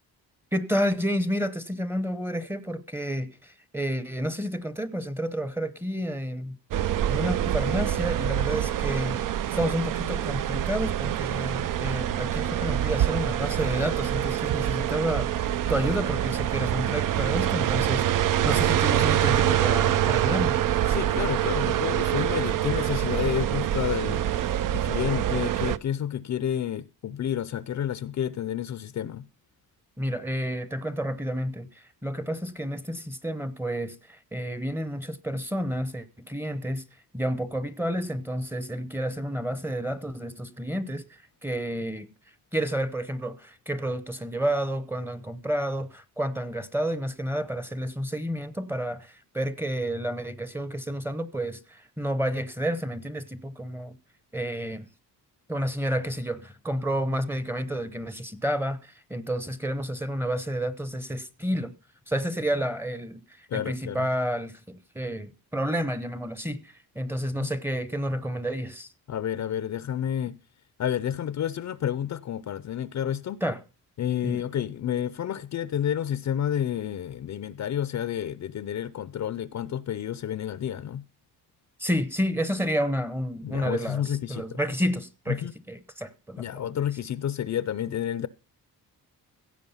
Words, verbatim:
¿Qué tal, James? Mira, te estoy llamando a U R G porque eh, no sé si te conté, pues entré a trabajar aquí en, en una farmacia y la verdad es que estamos un poquito complicados porque me- eh, aquí el jefe me pide hacer una base de datos, entonces necesitaba tu ayuda porque sé que eres un crack para esto, entonces no sé si tienes un tiempito para, para ayudarme. Sí, claro, claro, claro. Decime de qué necesidades busca el, el cliente, qué, qué es lo que quiere cumplir, o sea, qué relación quiere tener en su sistema. Mira, eh, te cuento rápidamente. Lo que pasa es que en este sistema, pues, eh, vienen muchas personas, eh, clientes ya un poco habituales, entonces él quiere hacer una base de datos de estos clientes que quiere saber, por ejemplo, qué productos han llevado, cuándo han comprado, cuánto han gastado y más que nada para hacerles un seguimiento para ver que la medicación que estén usando, pues, no vaya a excederse, ¿me entiendes? Tipo como... eh, una señora, qué sé yo, compró más medicamento del que necesitaba, entonces queremos hacer una base de datos de ese estilo. O sea, ese sería la- el, el Claro, claro. principal eh, problema, llamémoslo así. Entonces, no sé qué, qué nos recomendarías. A ver, a ver, déjame, a ver, déjame, te voy a hacer unas preguntas como para tener en claro esto. Claro, Eh, dime. ok, me informas que quiere tener un sistema de, de inventario, o sea, de, de tener el control de cuántos pedidos se venden al día, ¿no? Sí, sí, eso sería una, un- Ya, una o de ese es un las, de los requisito. requisitos. Ujú. Requisi- exacto, la Ya, palabra otro requisito. requisito sería también tener el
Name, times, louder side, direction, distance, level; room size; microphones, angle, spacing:
voice 1, 0.5-9.2 9.5-15.4 15.7-20.6 30.0-36.9 37.1-42.1 42.5-54.0 54.3-54.9 55.5-61.7 62.1-68.9 73.4-73.6 74.2-74.4 81.8-86.7, equal, 5° right, 0.8 m, -30 dB
sound 1, 6.7-25.8, right 11 dB, 55° right, 0.6 m, -25 dB
voice 2, 20.9-24.5 24.7-29.2 63.5-64.1 67.3-67.5 69.1-70.4 70.8-73.4 74.0-81.0 83.4-84.6 85.3-85.5 86.4-88.3, left 10 dB, 45° left, 0.6 m, -30 dB
16.0 x 7.7 x 5.6 m
cardioid pair, 150°, 39 cm